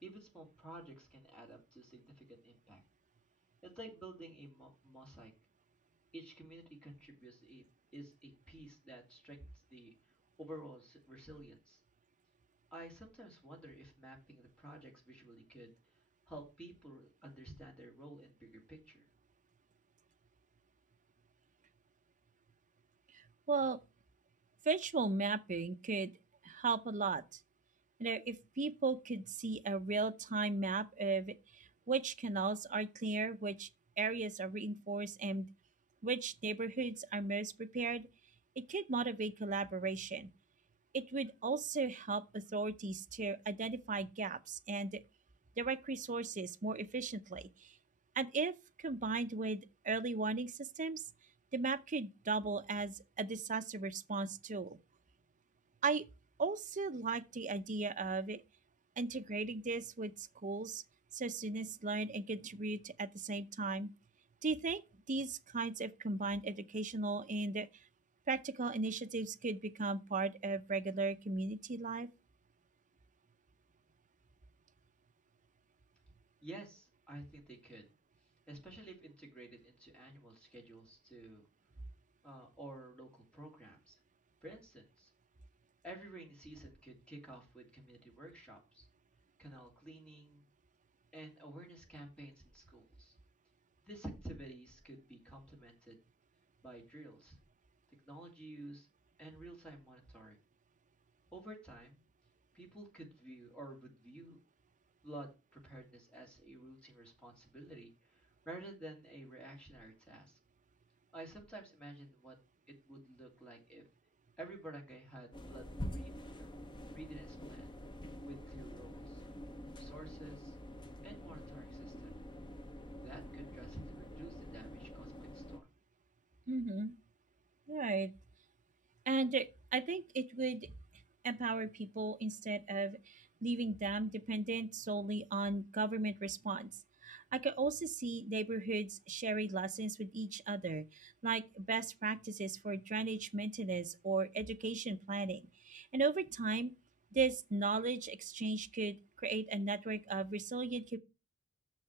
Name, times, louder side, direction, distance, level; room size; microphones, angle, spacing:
voice 1, 0.0-2.8 3.6-5.3 6.1-7.6 7.9-9.4 9.7-9.9 10.4-11.8 12.7-15.7 16.3-19.1 76.4-77.9 78.5-81.4 82.2-84.0 84.4-85.1 85.8-88.9 89.4-90.4 91.1-93.1 93.9-96.0 96.6-97.4 98.0-98.9 99.2-100.4 101.3-102.0 102.5-104.4 105.0-110.4 111.1-112.3 112.7-113.8 114.4-116.5 116.9-117.7 118.2-119.2 119.7-120.6 121.0-122.1 123.0-125.7, right 1 dB, 5° left, 3.0 m, -52 dB
voice 2, 23.5-23.8 24.7-26.1 26.4-27.2 28.0-33.7 34.0-35.5 36.0-38.1 38.7-40.3 40.9-45.0 45.6-47.7 48.2-51.0 51.5-54.8 55.8-56.0 56.4-58.4 59.0-60.8 61.1-63.9 64.4-64.8 65.1-67.7 68.3-72.1 126.5-126.9 127.7-128.1 129.1-130.7 131.2-136.7 137.0-146.7 147.1-151.0, right 3 dB, 35° right, 0.7 m, -36 dB
sound 1, 115.3-125.6, equal, 20° left, 0.7 m, -47 dB
6.6 x 6.3 x 5.8 m
head